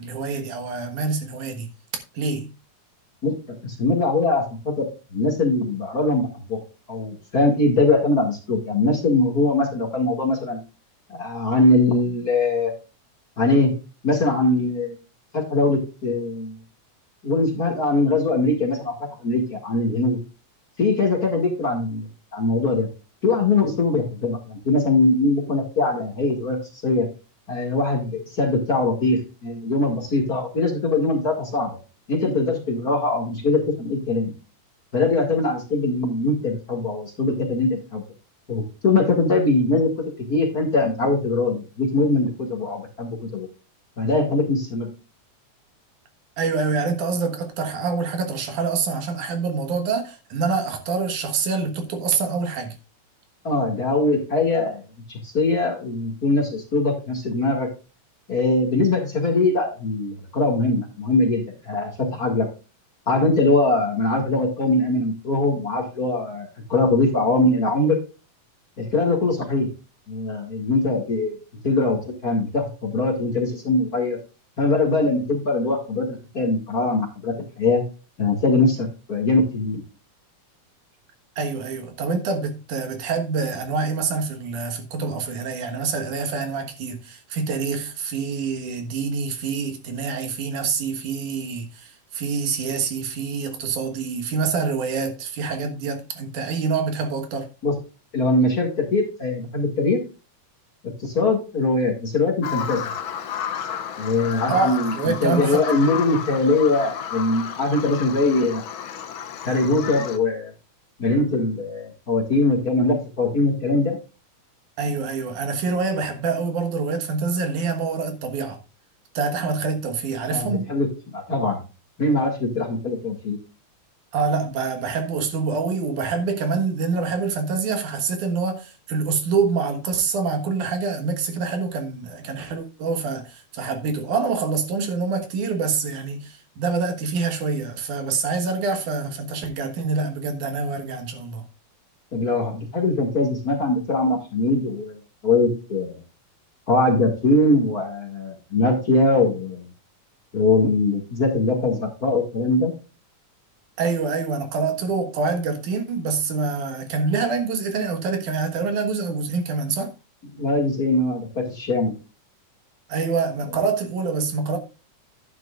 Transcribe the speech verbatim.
الهوايه دي او امارس الهوايه دي؟ ليه؟ استمر عليها عشان خاطر الناس اللي بقرا لهم بحبهم او فاهم ايه، ده بيعتمد على السلوك. يعني نفس الموضوع مثلا لو كان موضوع مثلا عن ال عن ايه مثلا عن فتح دوله عن غزو امريكا مثلا او فتح امريكا عن الهنود، في كذا كذا بيكتب عن عن الموضوع ده. في واحد منهم اسلوبه بيحبها، يعني في مثلا ممكن احكي على هيئه روايه قصصيه، آه واحد السرد بتاعه لطيف، جمل بسيطه، وفي ناس بتبقى الجمل بتاعتها صعبه انت ما تقدرش تقراها او مش قادر تفهم ايه الكلام. فده بيعتمد على الاسلوب اللي انت بتحبه او اسلوب الكاتب اللي انت بتحبه. طول ما الكاتب ده بينزل كتب كتير فانت متعود تقراه، بقيت مدمن لكتبه او بتحب كتبه، فده هيخليك مستمر. ايوه ايوه، يعني انت قصدك اكتر اول حاجه ترشحها لي اصلا عشان احب الموضوع ده ان انا اختار الشخصيه اللي بتكتب اصلا اول حاجه. اه ده اول حاجه، الشخصيه ويكون نفس اسلوبك نفس دماغك. آه بالنسبه للفلسفه دي لا، القراءه مهمه مهمه جدا. آه فتح عقلك، عارف انت اللي هو من عارف لغه قوم امن مكرهم، وعارف اللي هو القراءه تضيف عوامل الى عمرك. الكلام ده كله صحيح، آه ان انت بتقرا وتفهم بتاخد خبرات وانت لسه سن صغير. فما بالك بقى لما تكبر اللي هو خبرات الحكايه من القراءه مع خبرات الحياه، هتلاقي نفسك جامد كتير. ايوه ايوه، طب انت بت بتحب انواع ايه مثلا في ال- في الكتب او في القرايه؟ يعني مثلا القرايه فيها انواع كتير، في تاريخ، في ديني، في اجتماعي، في نفسي، في في سياسي، في اقتصادي، في مثلا روايات، في حاجات ديت. انت اي نوع بتحبه اكتر؟ بص، لو انا ماشي بالترتيب، آه، بحب التاريخ، اقتصاد، روايات، بس روايات مفانتازي. آه، عارف اه الروايات كمان الفانتازيا اللي هو بحب. المدن الخياليه، ال- عارف انت مثلا زي هاري بوتر ومدينه الخواتيم والكلام، مملكه الخواتيم والكلام ده. ايوه ايوه، انا في روايه بحبها قوي برضه، روايات فانتازيا اللي هي ما وراء الطبيعه بتاعت احمد خالد توفيق، اه عارفهم؟ بتحب، طبعا مين ما عرفش دكتور احمد خالد توفيق. اه لا، ب- بحب اسلوبه قوي، وبحب كمان لان انا بحب الفانتازيا، فحسيت ان هو الاسلوب مع القصه مع كل حاجه ميكس كده حلو، كان كان حلو قوي، ف- فحبيته. اه انا ما خلصتهمش لان هما كتير، بس يعني ده بدأت فيها شويه، فبس عايز ارجع، ف... فانت شجعتني، لا بجد انا ناوي ارجع ان شاء الله. طب لو بتحب الفانتازي، سمعت عن دكتور عمرو عبد الحميد وروايه قواعد جارحين وماركيا وذات اللوحه الزرقاء والكلام ده؟ ايوه ايوه، انا قرأت له قواعد جارتين، بس ما كان لها باين جزء تاني او تالت كمان، يعني تقريبا لها جزء او جزئين كمان، صح؟ لا زي ما دكتور الشام. ايوه، أنا قرأت الاولى بس ما قرأت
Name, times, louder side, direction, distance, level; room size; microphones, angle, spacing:
voice 1, 0.0-1.7 2.1-2.5 46.4-52.8 81.4-97.5 104.5-105.6 114.8-118.6 119.1-120.7 124.1-141.5 153.8-159.9 162.9-164.6, right 4 dB, 75° right, 2.8 m, -26 dB
voice 2, 3.2-4.9 5.1-6.6 6.9-10.6 11.1-12.7 13.4-13.7 14.0-15.0 15.3-16.6 17.2-18.9 19.2-20.2 20.8-22.9 23.2-27.1 27.5-31.8 32.1-34.3 34.9-38.0 38.5-39.9 40.3-43.5 44.0-44.9 53.4-54.8 55.1-57.7 58.3-62.5 63.1-68.0 68.8-69.7 70.1-71.4 71.6-74.2 74.6-77.8 78.2-79.8 97.6-97.8 98.1-100.0 100.8-102.9 104.0-104.9 105.2-108.6 109.4-110.5 111.0-114.0 120.3-121.6 122.0-123.4 142.1-145.0 145.2-146.0 146.7-149.7 150.3-152.7 160.4-161.9, left 2 dB, 35° left, 2.1 m, -22 dB
Bird vocalization bird call bird song, 102.4-110.2, left 8 dB, 85° left, 1.1 m, -32 dB
11.0 x 10.5 x 2.4 m
omnidirectional pair, 3.6 m